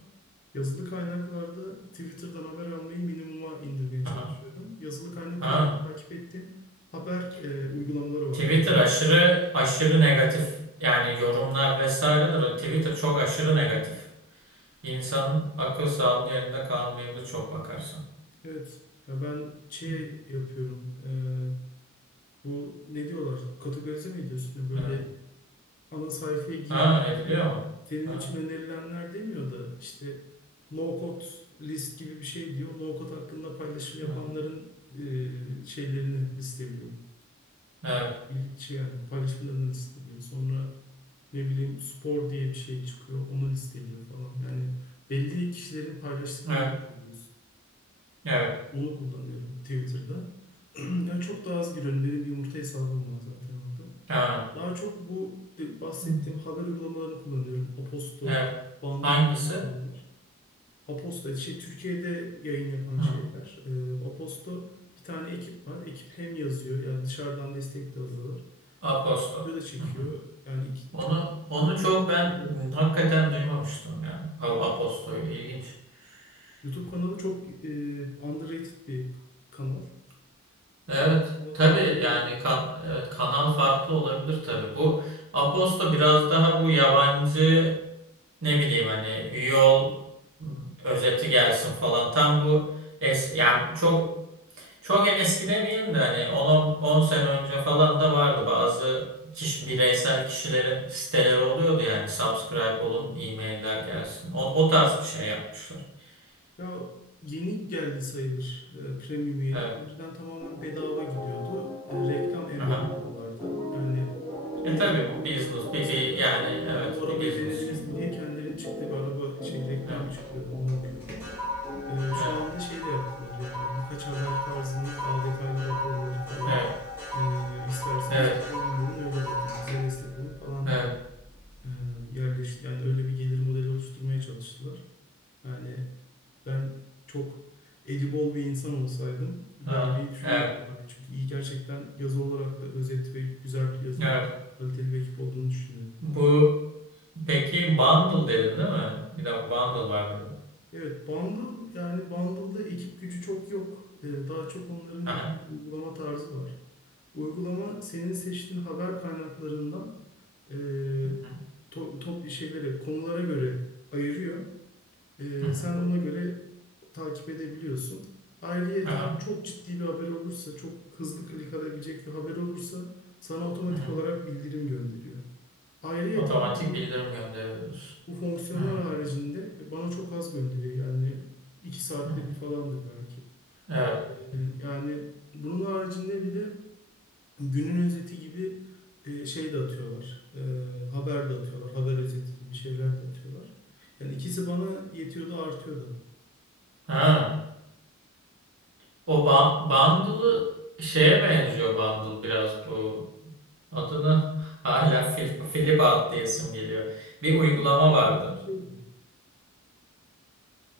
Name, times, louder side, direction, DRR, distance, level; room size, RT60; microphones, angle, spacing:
voice 1, 0.5-6.5 6.9-8.8 18.4-18.8 19.1-21.7 22.4-25.1 25.9-26.9 27.2-27.4 27.9-30.2 30.7-37.0 37.9-40.8 41.3-47.2 48.7-50.3 50.7-54.0 54.5-58.4 58.8-60.0 60.9-64.7 65.0-68.4 69.4-71.1 71.8-71.9 72.2-72.6 76.6-79.2 79.5-79.9 81.0-81.1 81.4-82.4 103.0-103.2 106.6-106.9 107.2-114.2 114.6-116.3 116.8-121.3 121.9-126.6 127.1-130.9 131.6-134.8 135.4-135.9 136.4-136.8 137.1-137.4 137.8-144.3 144.6-146.0 150.7-156.5 157.1-159.9 160.5-161.3 161.7-163.6 163.9-164.5 165.2-166.4 166.9-168.1 168.4-172.9 173.2-175.3 175.8-177.0 178.1-181.3 181.6-183.1 184.0-186.6 187.4-188.5 189.0-193.5 193.8-196.0 207.5-208.8, left 1 dB, 40° left, 0 dB, 0.5 m, -33 dB
voice 2, 5.4-5.7 8.4-10.5 10.8-14.0 14.8-17.9 19.8-19.9 26.7-27.6 28.1-28.3 34.0-34.2 37.8-38.1 46.4-46.7 48.2-48.5 54.1-54.4 56.0-56.2 58.2-58.5 59.0-59.6 63.0-63.2 68.8-69.5 70.9-75.7 80.9-81.2 81.5-87.7 88.4-89.9 90.4-92.6 93.0-94.0 94.8-99.0 99.3-105.7 109.5-109.7 112.6-112.9 114.6-116.9 117.2-117.3 117.7-117.8 119.8-120.0 122.1-122.4 126.4-126.7 128.1-128.3 130.6-130.9 139.6-139.9 140.2-140.5 144.0-144.2 146.0-146.5 147.2-150.3 155.1-155.3 165.4-165.5 168.8-169.1 173.7-173.8 176.3-177.9 178.5-178.7 182.1-182.2 183.7-184.0 196.9-197.3 199.1-200.4 200.8-203.0 203.7-208.3, right 1 dB, 70° right, -3 dB, 1.0 m, -24 dB
sound 1, 110.4-122.2, left 1 dB, 10° left, 0.9 m, -37 dB
sound 2, 119.8-120.4 120.7-131.2 131.7-132.0, left 1 dB, 10° right, 0.6 m, -35 dB
2.8 x 2.6 x 3.4 m, 0.83 s
head